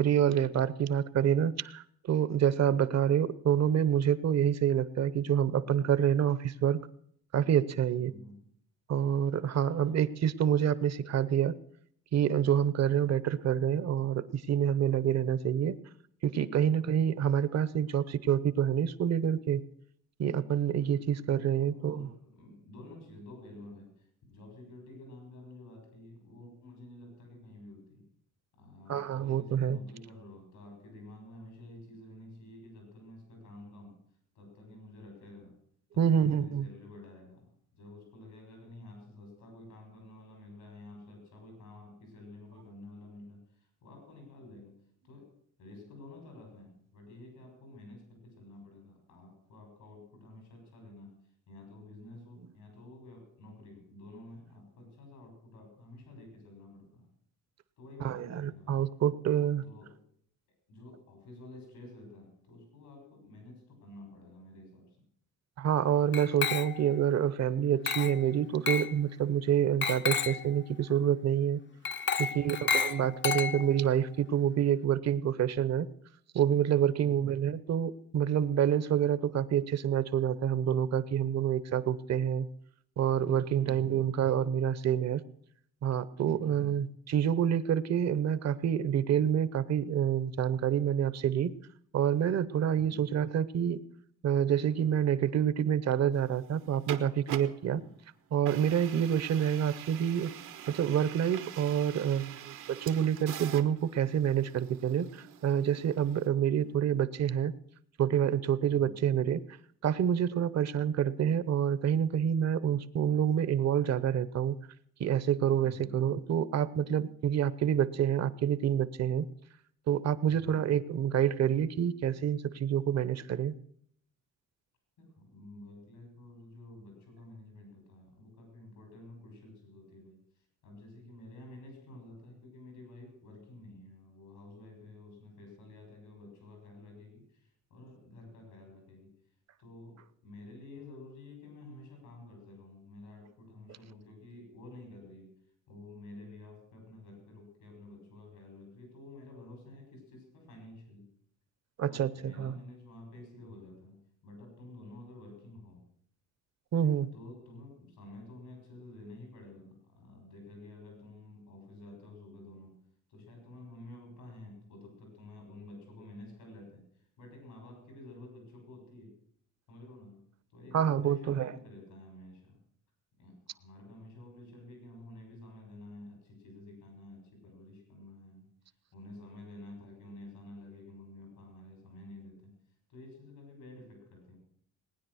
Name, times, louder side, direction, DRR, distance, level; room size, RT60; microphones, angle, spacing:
voice 1, 0.0-6.8 7.3-8.1 8.9-11.5 12.1-15.8 16.2-19.6 20.2-22.1 28.9-29.8 36.0-36.7 58.0-59.6 65.6-71.6 72.2-75.9 76.3-82.5 83.0-85.2 85.8-91.6 91.9-93.8 94.2-97.8 98.3-100.3 100.7-107.5 108.0-109.4 109.8-114.6 115.0-119.3 119.9-123.5 151.8-152.5 156.7-157.1 170.7-171.5, right 9 dB, 60° right, 17 dB, 0.9 m, -27 dB
voice 2, 8.0-8.4 9.8-10.0 16.5-16.9 20.9-28.0 28.6-34.0 34.3-35.6 35.9-44.8 45.0-51.2 51.5-57.1 57.8-58.8 59.6-60.0 60.7-65.0 72.3-72.9 77.0-77.4 83.6-84.1 86.3-86.7 92.7-93.0 97.7-97.9 108.7-109.0 115.6-116.0 120.2-120.7 125.0-139.1 139.6-145.3 145.7-151.1 151.8-155.8 157.1-162.8 163.1-169.2 169.7-170.2 170.5-172.6 173.2-178.5 178.9-182.6 182.9-184.4, left 2 dB, 85° left, 3 dB, 6.1 m, -51 dB
Glass, 66.1-67.0 67.9-68.2 68.7-69.0 69.8-70.5 71.8-73.9, left 6 dB, 40° left, 0.7 m, -31 dB
sound 1, 96.1-97.7 98.5-106.3, right 10 dB, 85° right, 1.4 m, -45 dB
19.5 x 9.9 x 6.3 m, 0.64 s
cardioid pair, 90°, 30 cm